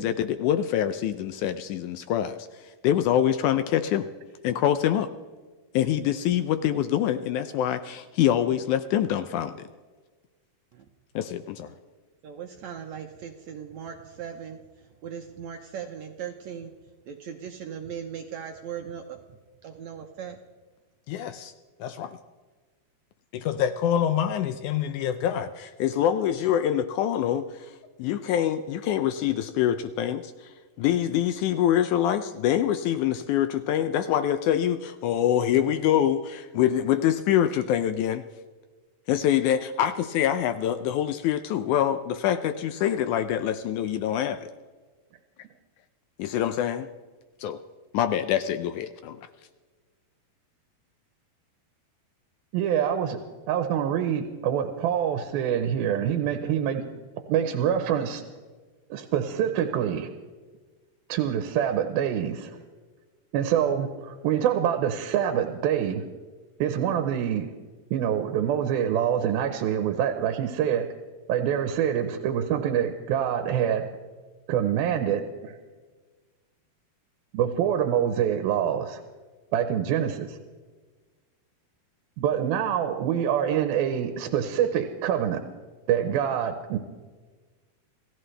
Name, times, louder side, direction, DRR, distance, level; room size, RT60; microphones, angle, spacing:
voice 1, 0.0-4.1 4.4-5.1 5.7-9.6 11.2-11.7 21.1-21.5 21.8-22.1 23.3-27.7 28.0-30.5 30.8-38.2 39.1-44.5 46.2-46.9 47.4-47.6 47.9-49.2, left 10 dB, 85° left, 11 dB, 1.7 m, -25 dB
voice 2, 12.2-16.7 17.0-20.4, right 8 dB, 70° right, 3 dB, 1.8 m, -39 dB
voice 3, 52.5-53.2 53.5-56.8 57.3-58.2 58.9-60.1 61.1-62.6 63.3-66.0 66.6-67.5 67.9-70.9 71.3-73.9 74.5-75.5 77.3-79.0 79.5-80.4 82.2-85.4 85.9-86.8, right 9 dB, 90° right, 6 dB, 2.8 m, -25 dB
28.0 x 15.5 x 3.3 m, 1.4 s
omnidirectional pair, 4.2 m